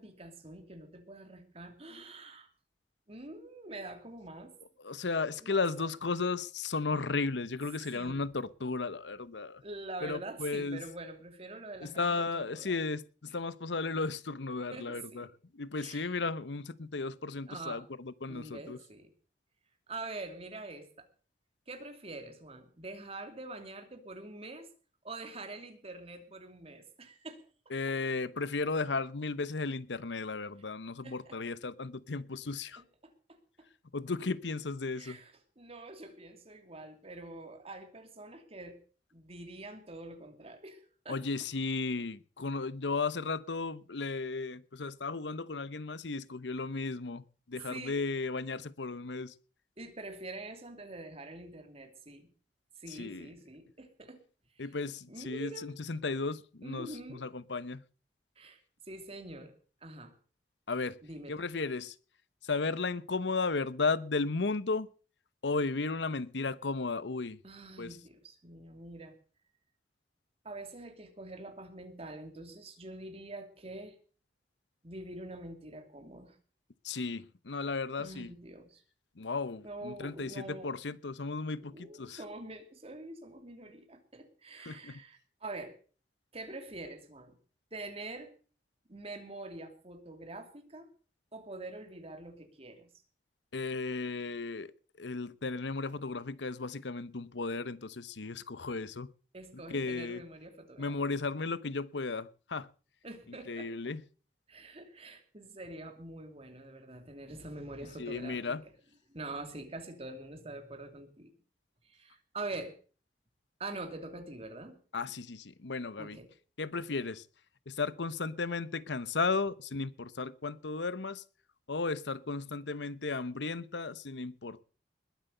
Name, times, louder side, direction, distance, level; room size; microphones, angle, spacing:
voice 1, 0.0-2.5 3.1-4.5 5.4-5.6 7.9-8.2 9.6-12.8 14.7-15.3 15.8-16.2 17.5-17.8 18.3-19.1 19.9-21.1 21.7-24.7 25.0-27.4 31.0-31.4 32.8-33.7 35.0-38.8 39.1-41.2 47.5-48.0 49.8-52.3 52.8-54.2 54.6-54.7 55.1-55.7 56.6-57.3 58.4-58.6 58.9-59.5 59.8-60.1 61.0-61.4 67.4-69.2 70.4-74.0 74.8-76.4 78.0-78.8 79.6-80.8 81.6-85.8 86.3-87.4 87.7-88.4 88.9-90.9 91.3-92.9 99.3-101.0 103.0-103.7 104.5-108.6 109.1-111.3 111.8-112.7 113.6-114.8 116.0-116.3, right 2 dB, 35° right, 2.8 m, -45 dB
voice 2, 4.8-9.6 10.0-10.8 11.8-15.3 15.5-18.8 27.7-32.8 33.9-35.2 41.1-49.3 52.9-53.3 54.6-57.8 60.7-61.0 61.3-61.9 62.4-64.9 65.4-67.4 67.8-68.0 76.8-78.3 79.2-82.2 84.6-85.0 93.5-99.1 99.5-100.2 100.8-102.7 103.3-104.0 108.0-108.6 114.9-116.2 116.6-117.2 117.7-121.2 121.7-124.6, left 4 dB, 85° left, 0.9 m, -35 dB
21.0 x 8.2 x 6.7 m
head